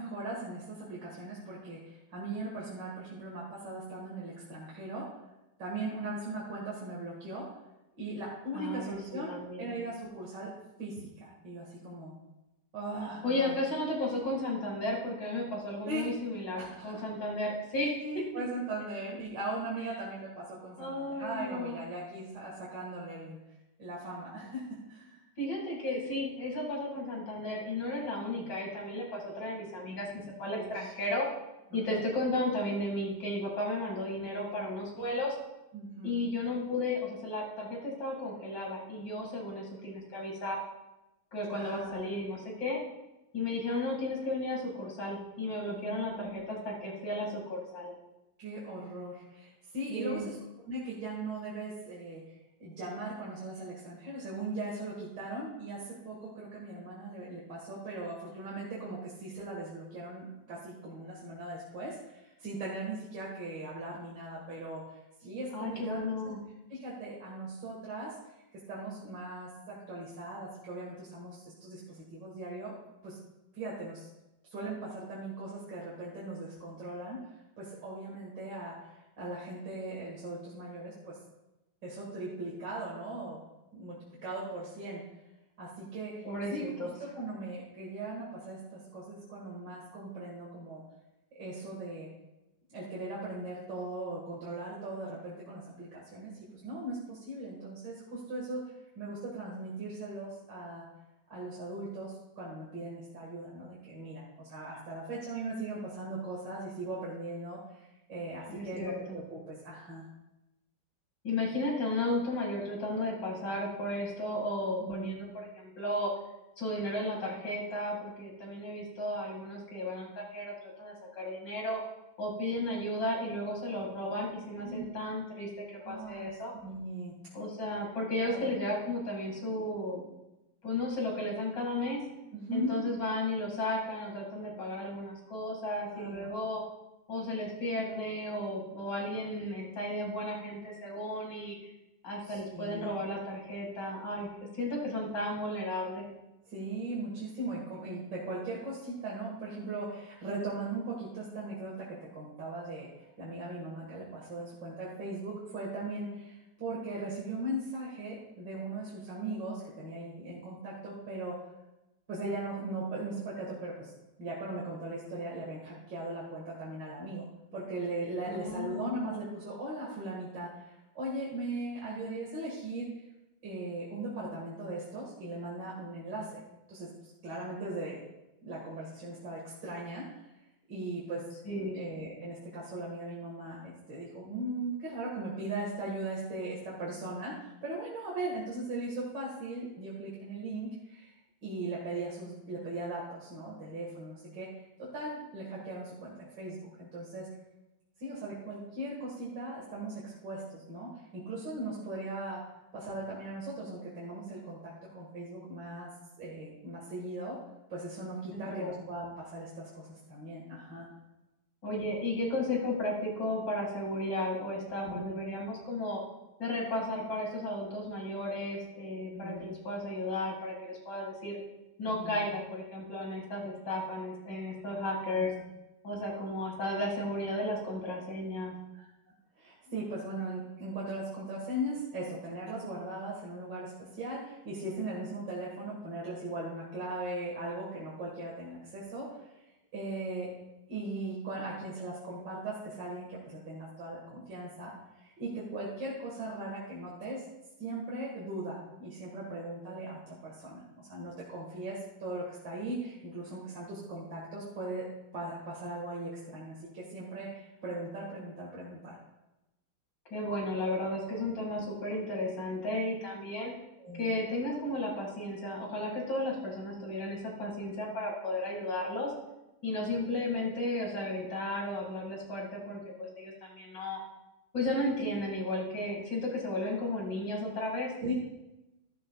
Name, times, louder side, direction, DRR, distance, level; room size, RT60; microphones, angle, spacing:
voice 1, 0.0-5.1 5.6-7.5 8.0-9.3 9.6-10.5 10.8-12.2 12.7-13.6 15.9-16.1 16.5-17.0 18.0-23.4 23.8-25.2 28.3-28.5 30.5-30.9 31.7-32.0 34.9-35.2 35.7-36.2 41.5-42.0 45.7-46.4 48.4-50.4 50.7-52.2 52.6-66.0 66.8-68.1 68.5-72.7 73.0-73.2 73.5-74.1 74.5-81.2 81.8-83.4 83.7-85.2 85.6-86.7 87.0-90.8 91.3-92.1 92.7-96.3 96.6-100.9 101.3-110.1 114.8-115.1 124.6-124.9 125.8-127.1 128.2-128.6 132.3-132.8 135.9-136.3 142.2-142.9 146.5-161.5 162.1-163.9 164.2-167.3 167.5-173.1 173.4-176.4 176.7-176.9 177.2-178.0 178.4-180.3 180.7-181.2 181.5-191.1 191.4-197.3 198.0-202.4 202.7-205.9 206.2-207.4 207.7-210.9 214.8-215.0 219.1-219.5 221.9-222.2 225.1-225.3 228.7-228.9 229.4-239.4 239.7-240.3 240.7-247.2 247.6-254.9 255.1-259.0 263.8-264.0 278.0-278.1, right 2 dB, 65° right, -5 dB, 2.5 m, -39 dB
voice 2, 8.5-9.8 13.2-18.0 20.8-21.8 25.4-31.3 31.7-35.4 36.0-40.6 41.3-42.8 43.3-47.9 49.9-50.3 65.5-66.4 86.2-86.9 108.5-109.2 111.2-116.1 116.6-121.8 122.2-126.5 127.3-130.0 130.6-132.0 132.5-136.6 137.1-141.6 142.0-144.3 144.5-146.1 168.3-169.2 181.4-181.8 208.3-208.7 211.6-216.0 216.4-221.4 221.8-225.3 225.8-228.5 260.1-263.5 264.0-269.1 269.6-274.0 274.5-277.9, left 1 dB, 65° left, -1 dB, 3.0 m, -34 dB
13.0 x 12.0 x 2.4 m, 0.97 s
omnidirectional pair, 2.1 m